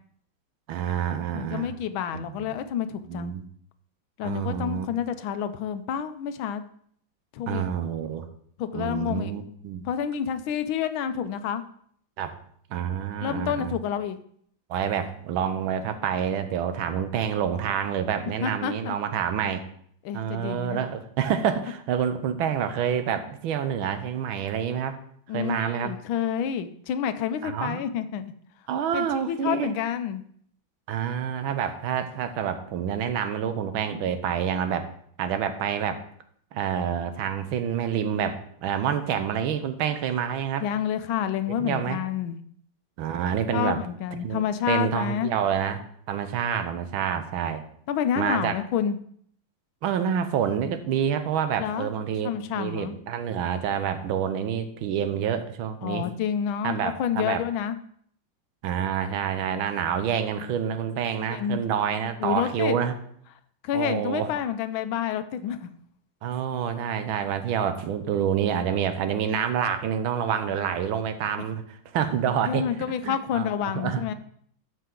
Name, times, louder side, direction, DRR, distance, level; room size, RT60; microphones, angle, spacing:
voice 1, 0.7-1.7 2.1-2.5 3.1-3.4 4.2-4.9 7.5-8.3 8.7-9.9 12.2-12.3 12.7-13.7 14.7-19.7 20.1-25.0 25.3-26.0 27.4-27.8 28.7-29.7 30.9-34.9 35.2-36.0 36.5-40.7 41.6-42.0 43.0-43.8 44.2-47.6 48.2-48.6 49.8-56.1 56.6-57.4 58.6-63.0 63.7-64.3 66.2-72.7 73.0-74.0, right 8 dB, 85° right, 9 dB, 1.6 m, -28 dB
voice 2, 1.3-3.3 4.2-6.6 7.3-7.7 8.6-9.3 9.8-11.6 13.2-14.2 18.4-18.9 20.0-20.8 25.3-28.3 28.9-30.2 40.6-42.4 43.5-45.3 47.9-49.0 51.6-51.9 52.2-52.9 55.8-57.8 61.3-61.6 62.2-62.8 63.6-65.7 72.5-74.1, left 9 dB, 85° left, 11 dB, 1.5 m, -29 dB
12.5 x 5.6 x 3.8 m, 0.65 s
omnidirectional pair, 2.2 m